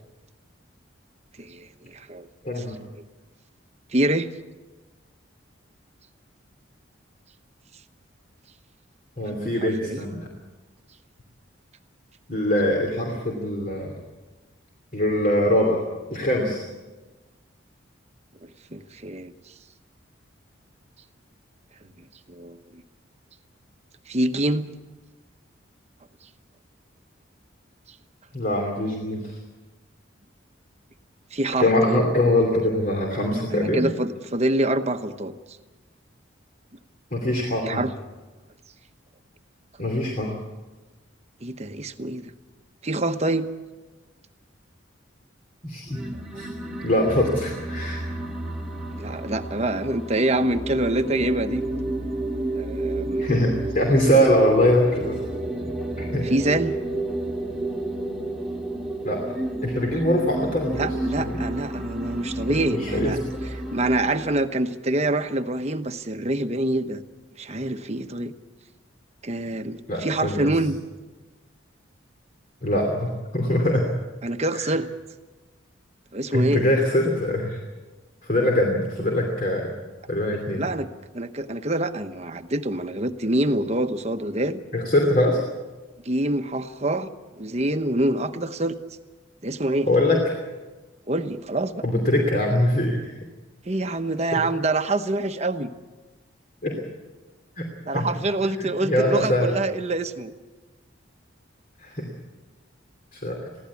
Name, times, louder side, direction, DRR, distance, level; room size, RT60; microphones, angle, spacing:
voice 1, 1.4-2.3 2.6-2.7 2.9-3.0 3.9-4.3 9.4-10.0 18.4-19.3 22.0-22.8 24.1-24.7 31.3-32.0 33.5-35.6 37.6-37.9 41.4-42.3 42.8-43.5 49.0-51.6 52.5-53.3 56.2-56.8 60.7-67.0 67.4-68.3 69.2-70.8 74.2-74.9 76.1-76.7 80.6-80.9 81.1-84.6 86.0-88.8 89.4-89.9 91.1-91.8 93.6-95.7 97.8-100.3, right 1 dB, 35° right, 9 dB, 1.0 m, -26 dB
voice 2, 2.4-2.8 9.2-10.3 12.3-13.9 14.9-15.8 16.1-16.7 28.3-29.4 31.6-33.9 37.1-37.8 39.8-40.4 45.6-46.0 46.4-46.5 46.8-48.0 53.2-55.2 56.0-56.3 59.0-59.2 59.6-61.4 62.7-63.1 69.9-70.5 72.6-73.8 74.5-74.7 76.3-77.6 78.2-79.7 80.1-80.6 84.7-85.4 89.9-90.2 91.8-93.1 94.3-94.4 96.6-96.8 97.6-97.7 97.9-98.0 98.6-99.5 101.8-102.1 103.1-103.4, left 1 dB, 40° left, 2 dB, 2.8 m, -23 dB
sound 1, 45.9-64.5, right 1 dB, 5° right, 1.9 m, -31 dB
22.5 x 16.0 x 8.5 m, 1.2 s
head